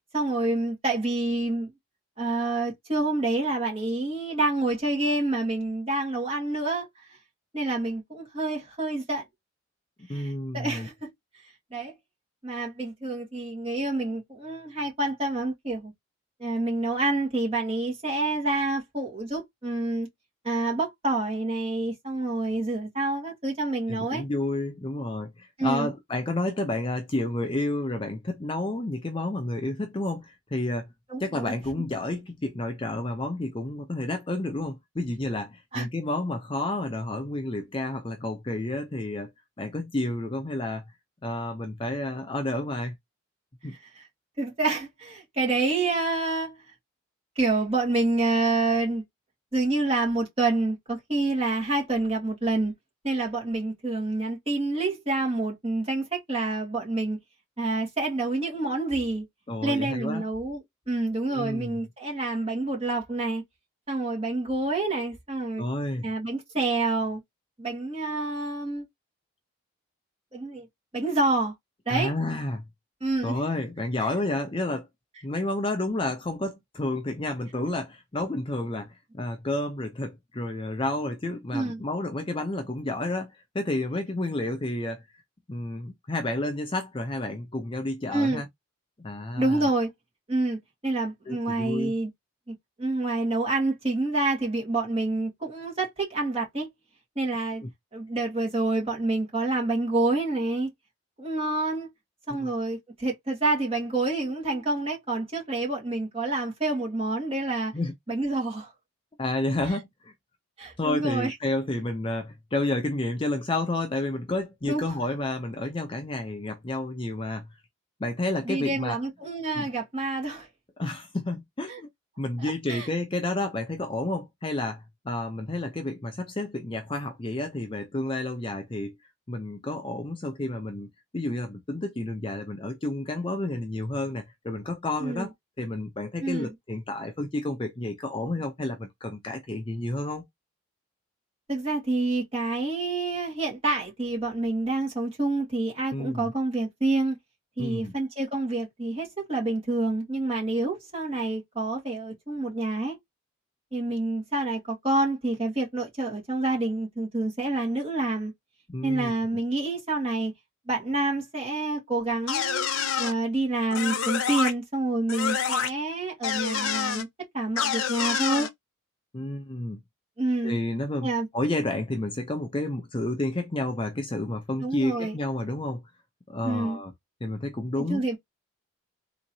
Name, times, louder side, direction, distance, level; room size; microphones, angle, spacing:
voice 1, 0.1-1.7 2.2-6.9 7.5-9.3 10.1-11.1 11.7-11.9 12.4-15.9 16.4-20.1 20.4-24.2 25.6-25.9 31.1-31.5 35.7-35.9 44.0-44.1 44.4-46.6 47.4-49.0 49.5-52.7 53.0-57.2 57.6-59.3 59.6-63.4 63.9-65.6 66.0-67.2 67.6-68.8 70.3-70.7 70.9-71.5 71.9-72.1 73.0-73.4 74.0-74.1 81.5-81.9 88.1-88.4 89.4-89.9 90.3-92.1 92.5-96.7 97.2-97.6 97.9-100.7 101.2-101.9 102.3-107.7 108.1-108.7 109.7-109.8 110.6-111.3 114.6-115.0 118.4-120.5 121.7-121.8 122.4-122.9 135.0-135.3 136.2-136.5 141.5-147.2 147.6-153.0 153.7-158.3 158.8-160.3 160.7-162.7 163.0-167.1 167.3-168.5 170.2-170.6 171.0-171.3 174.6-175.2 176.4-176.8 177.9-178.2, right 2 dB, 30° right, 2.0 m, -28 dB
voice 2, 10.1-10.9 23.9-30.9 31.2-39.3 39.6-40.9 41.2-42.9 43.6-43.7 59.5-60.2 61.3-61.8 65.6-66.1 71.9-72.6 73.2-74.9 75.2-85.0 85.5-88.5 89.0-89.7 91.3-91.9 97.6-97.7 102.4-102.5 107.7-107.9 109.2-110.1 110.8-117.5 118.0-119.0 119.5-119.7 120.8-121.9 122.2-128.9 129.3-140.2 145.9-146.3 147.6-147.9 158.7-159.2 169.1-169.8 170.4-175.8 176.3-176.9 177.2-178.0, left 2 dB, 25° left, 0.5 m, -30 dB
sound 1, 162.3-163.1 163.7-164.5 165.1-165.7 166.2-167.0 167.6-168.5, left 7 dB, 90° left, 0.6 m, -27 dB
3.7 x 2.9 x 2.6 m
head